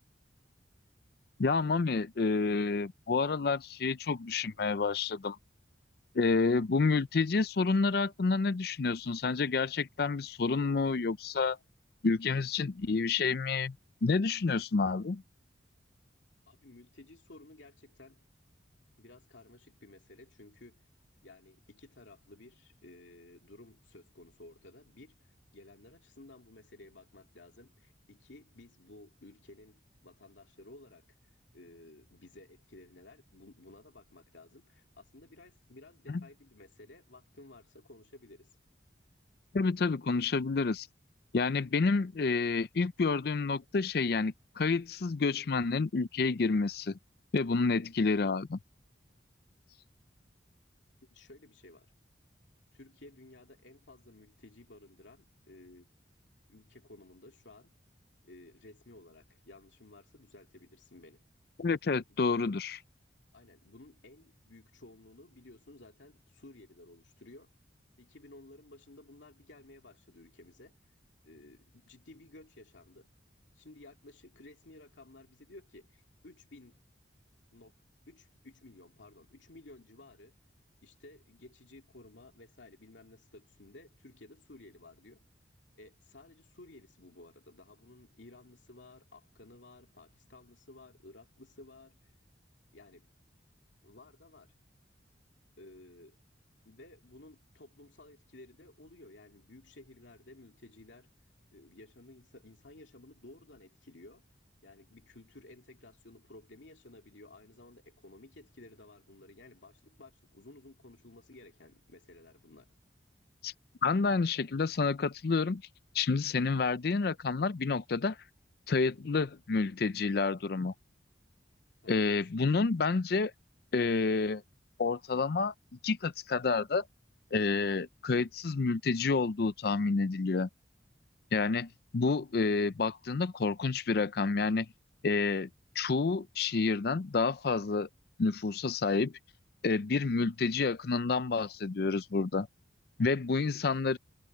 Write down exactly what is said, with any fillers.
Ya Mami, e, bu aralar şeyi çok düşünmeye başladım. E, Bu mülteci sorunları hakkında ne düşünüyorsun? Sence gerçekten bir sorun mu yoksa ülkemiz için iyi bir şey mi? Ne düşünüyorsun abi? Abi mülteci sorunu gerçekten biraz karmaşık bir mesele. Çünkü yani iki taraflı bir e, durum söz konusu ortada. Bir, gelenler açısından bu meseleye bakmak lazım. İki, biz bu ülkenin vatandaşları olarak e, bize etkileri neler? Bu- Buna da bakmak lazım. Aslında biraz biraz Hı? detaylı bir mesele. Vaktin varsa konuşabiliriz. Tabii tabii konuşabiliriz. Yani benim e, ilk gördüğüm nokta şey yani kayıtsız göçmenlerin ülkeye girmesi ve bunun etkileri abi. Şimdi şöyle bir şey var. Türkiye dünyada en fazla mülteci barındıran e, ülke konumunda şu an e, resmi olarak. Yanlışım varsa düzeltebilirsin beni. Evet evet doğrudur. Aynen. Bunun en büyük çoğunluğunu biliyorsun zaten Suriyeliler oluşturuyor. iki bin onların başında bunlar bir gelmeye başladı ülkemize. E, ciddi bir göç yaşandı. Şimdi yaklaşık resmi rakamlar bize diyor ki üç bin nok üç üç milyon pardon üç milyon civarı işte geçici koruma vesaire bilmem ne statüsünde Türkiye'de Suriyeli var diyor. E, sadece Suriyelisi bu bu arada. Daha bunun İranlısı var, Afganı var, Pakistanlısı var, Iraklısı var. Yani var da var. E, Ve bunun toplumsal etkileri de oluyor. Yani büyük şehirlerde mülteciler e, yaşamı insan, insan yaşamını doğrudan etkiliyor. Yani bir kültür entegrasyonu problemi yaşanabiliyor. Aynı zamanda ekonomik etkileri de var bunların. Yani başlık başlık uzun uzun konuşulması gereken meseleler bunlar. Ben de aynı şekilde sana katılıyorum. Şimdi senin verdiğin rakamlar bir noktada kayıtlı mülteciler durumu. Tamam. Ee, bunun bence e, ortalama iki katı kadar da e, kayıtsız mülteci olduğu tahmin ediliyor. Yani bu e, baktığında korkunç bir rakam. Yani e, çoğu şehirden daha fazla nüfusa sahip e, bir mülteci akınından bahsediyoruz burada. Ve bu insanların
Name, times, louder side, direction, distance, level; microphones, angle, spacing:
voice 1, 1.4-5.4 6.1-11.6 12.0-13.7 14.0-15.2 36.1-36.2 39.5-40.9 41.3-47.0 47.3-48.6 61.6-62.8 113.4-113.5 113.8-115.6 115.9-118.2 118.7-120.7 121.9-123.3 123.7-124.4 124.8-125.5 125.8-126.9 127.3-130.5 131.3-134.7 135.0-135.5 135.8-137.9 138.2-139.1 139.6-142.5 143.0-144.0, left 4 dB, 55° left, 0.5 m, -29 dB
voice 2, 16.5-18.2 19.0-20.9 21.2-38.6 51.1-51.9 52.7-55.9 56.5-57.8 58.2-61.2 62.1-62.2 63.3-67.5 68.0-70.9 71.2-73.1 73.5-76.8 77.5-77.7 78.1-80.3 80.8-85.3 85.8-92.1 92.7-93.1 93.8-94.5 95.6-96.2 96.6-101.1 101.5-104.3 104.6-112.7 121.8-122.6 143.4-143.6, left 2 dB, 90° left, 2.4 m, -55 dB
head